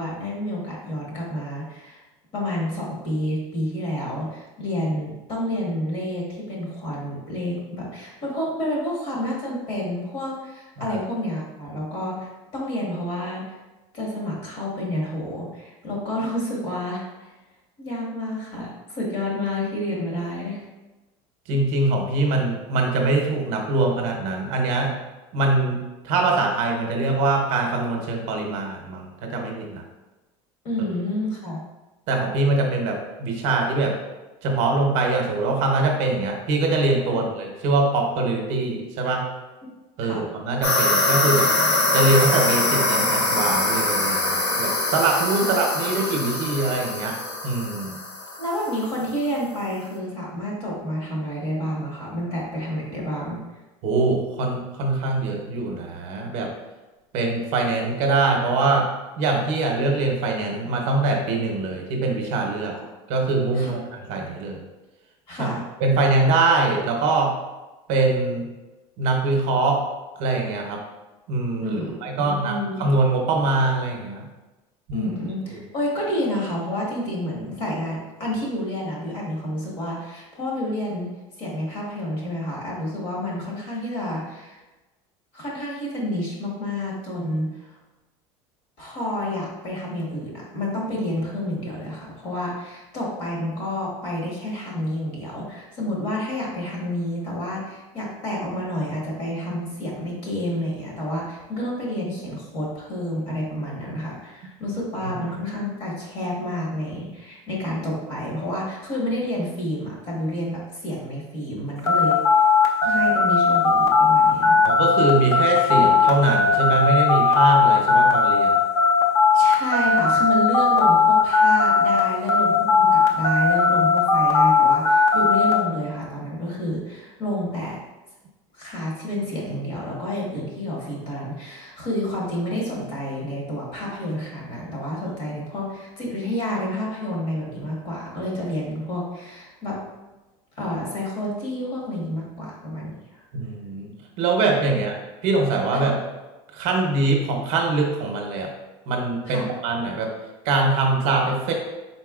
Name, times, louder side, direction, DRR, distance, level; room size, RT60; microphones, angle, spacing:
voice 1, 0.0-2.0 2.3-13.4 13.9-17.3 17.8-20.6 30.6-31.6 37.1-37.2 40.0-40.3 45.4-45.5 48.4-53.4 63.5-63.7 65.3-65.6 71.6-72.8 74.9-81.1 81.4-84.6 85.3-87.7 88.8-112.5 112.8-114.7 119.3-127.8 128.5-139.8 140.5-143.2 144.7-144.8 145.7-145.9 149.3-149.5, left 1 dB, 40° left, -3 dB, 1.2 m, -29 dB
voice 2, 21.5-24.9 25.3-29.8 32.1-34.0 34.4-39.2 40.0-41.5 41.9-47.2 47.4-48.0 53.8-56.5 57.1-58.9 59.2-62.7 63.1-64.6 65.4-67.3 67.9-68.5 69.0-69.8 70.2-70.8 71.3-74.2 74.9-75.1 75.5-75.6 105.0-105.1 114.6-118.6 143.3-143.9 144.2-144.9 145.2-146.0 146.5-148.5 148.9-150.1 150.4-151.5, right 3 dB, 55° right, 2 dB, 0.7 m, -23 dB
sound 1, 40.6-48.8, left 2 dB, 60° left, 1.0 m, -23 dB
sound 2, 111.9-122.0 122.3-125.5, left 4 dB, 20° left, 0.4 m, -17 dB
4.1 x 4.0 x 2.4 m, 1.1 s
cardioid pair, 170°, 14 cm